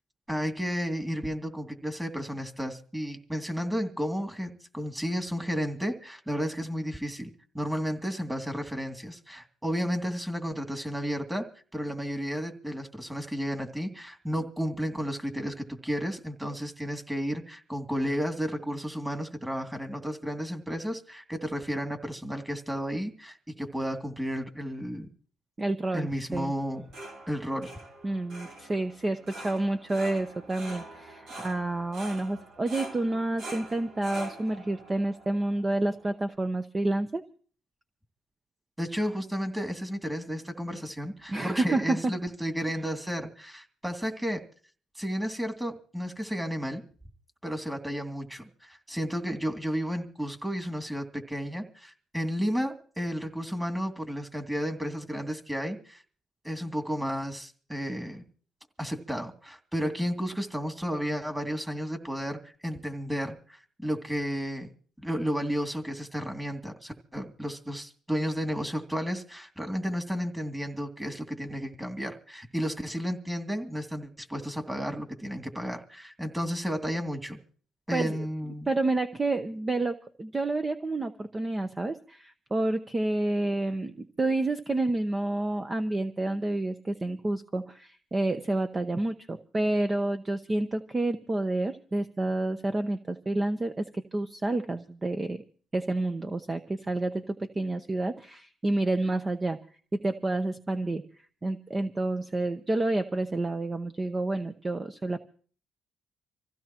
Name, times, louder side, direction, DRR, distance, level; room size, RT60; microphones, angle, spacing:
voice 1, 0.3-7.3 7.5-11.5 11.7-25.1 25.9-26.8 27.3-27.7 38.8-44.4 44.9-46.8 47.4-56.0 56.4-58.2 58.8-64.7 65.0-77.4 77.9-78.7, equal, 5° right, 5 dB, 2.5 m, -32 dB
voice 2, 25.6-26.5 28.0-37.2 41.3-42.1 77.9-78.3 78.7-95.4 95.7-99.6 100.0-101.0 101.4-105.2, right 2 dB, 25° right, 8 dB, 0.9 m, -29 dB
sound 1, 26.6-36.3, right 2 dB, 70° right, 3.7 m, -44 dB
26.0 x 15.5 x 3.0 m, 0.43 s
cardioid pair, 90°, 0 cm